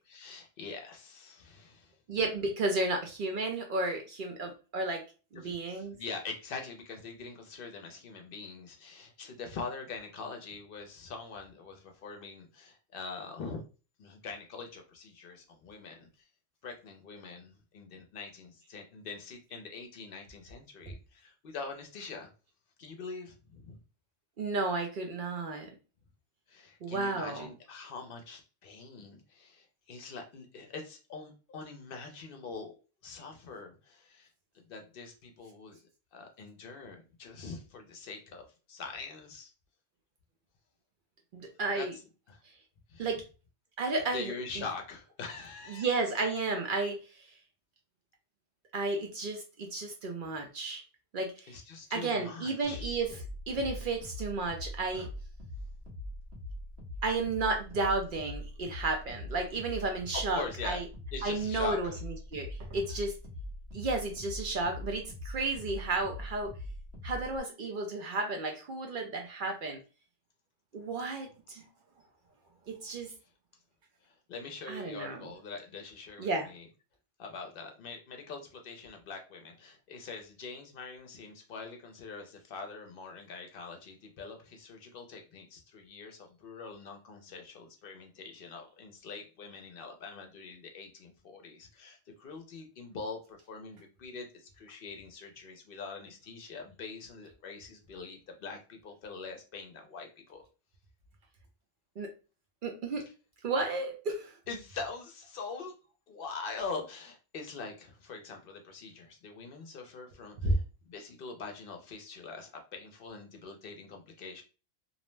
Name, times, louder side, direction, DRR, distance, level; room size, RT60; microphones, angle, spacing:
voice 1, 0.1-2.0 5.3-13.6 14.0-16.1 16.6-22.3 22.8-23.8 26.5-35.8 36.1-39.5 41.8-42.0 42.3-42.4 42.9-43.1 44.1-45.9 51.5-52.9 60.1-60.8 61.1-62.0 74.0-76.7 77.2-100.4 104.5-105.7 106.1-114.4, left 4 dB, 65° left, 4 dB, 0.7 m, -44 dB
voice 2, 2.1-5.0 5.3-5.9 24.4-25.7 26.8-27.5 41.3-42.0 43.0-43.2 43.8-44.4 45.7-47.0 48.7-50.8 51.1-51.3 51.9-55.1 57.0-60.8 61.2-62.0 62.3-63.1 63.7-66.5 67.0-69.8 70.7-71.6 72.7-73.1 74.7-75.3 76.2-76.5 102.0-102.1 102.6-103.0 103.4-104.3 110.4-110.6, right 3 dB, 60° right, 4 dB, 0.6 m, -32 dB
sound 1, 52.6-67.4, left 1 dB, 80° right, 1.0 m, -42 dB
2.6 x 2.0 x 3.1 m, 0.33 s
omnidirectional pair, 1.1 m